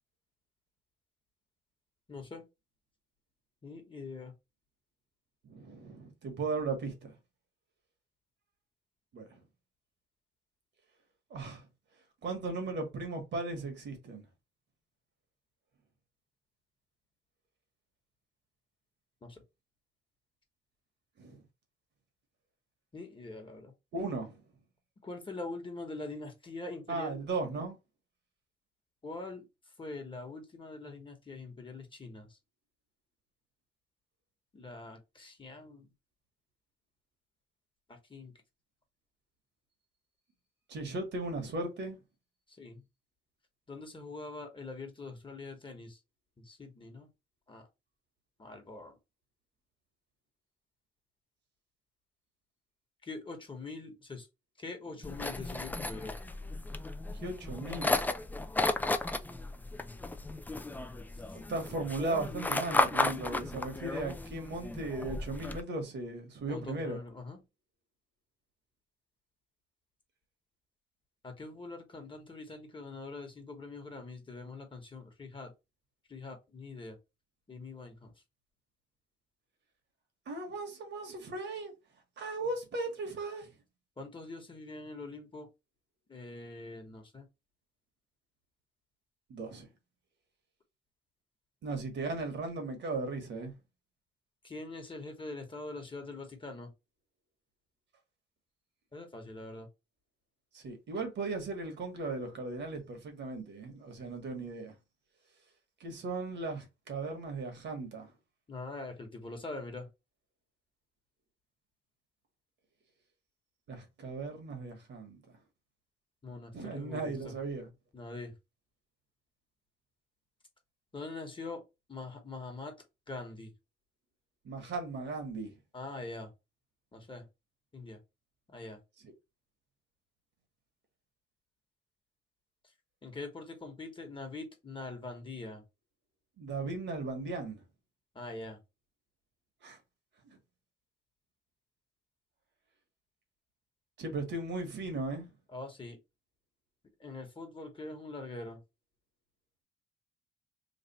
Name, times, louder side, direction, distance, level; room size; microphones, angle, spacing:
voice 1, 2.1-2.4 3.6-4.3 19.2-19.4 22.9-23.7 25.0-27.2 29.0-29.4 29.8-32.4 34.5-35.9 37.9-38.3 42.6-42.8 43.7-46.0 46.4-47.1 47.5-47.7 48.4-49.0 53.0-54.3 54.6-56.1 66.5-67.4 71.2-75.5 76.1-77.0 77.5-78.1 84.0-85.5 86.1-87.3 94.4-96.7 98.9-99.7 108.5-109.9 116.2-117.3 117.9-118.3 120.9-121.6 121.9-122.7 123.1-123.5 125.7-126.3 126.9-127.3 127.7-128.0 128.5-128.8 133.0-135.6 138.1-138.6 145.5-146.0 147.0-148.6, left 3 dB, 25° left, 1.3 m, -43 dB
voice 2, 5.4-7.1 9.1-9.3 11.3-11.6 12.2-14.2 21.2-21.4 23.9-24.4 26.9-27.8 40.7-42.0 57.1-58.0 61.5-67.0 80.3-81.7 82.2-83.5 89.3-89.7 91.6-93.5 100.5-104.7 105.8-108.1 113.7-115.2 116.5-117.7 124.4-125.5 129.0-129.1 136.4-137.6 139.6-139.8 144.0-145.3, right 3 dB, 65° right, 1.5 m, -37 dB
dropping more nails in a plastic box, 55.0-65.6, left 2 dB, 10° left, 0.4 m, -34 dB
3.3 x 2.4 x 4.2 m
cardioid pair, 90°, 20 cm